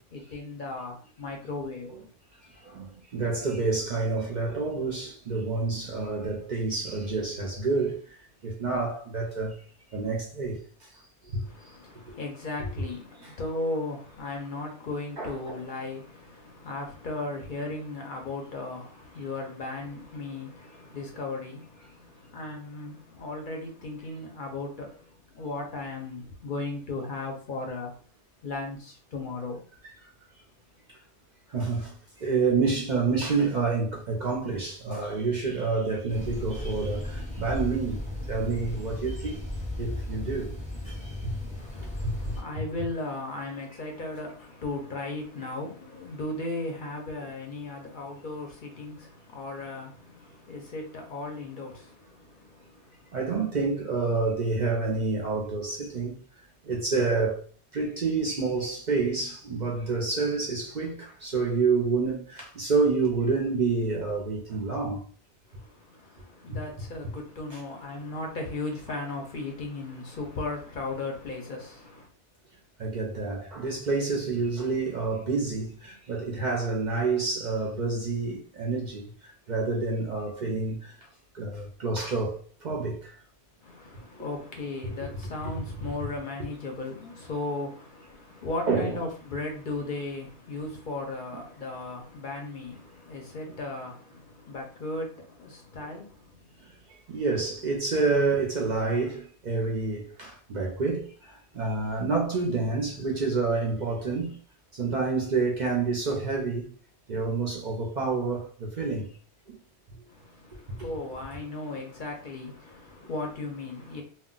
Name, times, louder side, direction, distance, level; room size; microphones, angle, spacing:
voice 1, 0.1-2.1 11.4-27.9 28.4-29.6 41.6-53.2 65.5-72.1 83.6-96.4 110.1-114.0, left 2 dB, 55° left, 0.7 m, -36 dB
voice 2, 2.6-8.2 8.4-9.6 9.9-11.4 12.6-12.7 13.2-13.3 15.2-15.6 31.5-38.0 38.3-39.4 39.8-40.5 40.9-41.0 41.2-41.3 41.8-42.3 53.1-56.2 56.6-57.4 57.7-65.0 67.5-67.6 72.8-80.9 81.3-83.2 84.8-84.9 88.7-89.0 91.3-91.4 97.1-104.4 104.7-106.7 107.1-109.1 109.5-109.6 110.7-110.9, right 4 dB, 50° right, 0.6 m, -28 dB
sound 1, 36.1-42.4, left 1 dB, 10° left, 0.6 m, -35 dB
2.2 x 2.1 x 3.7 m
omnidirectional pair, 1.1 m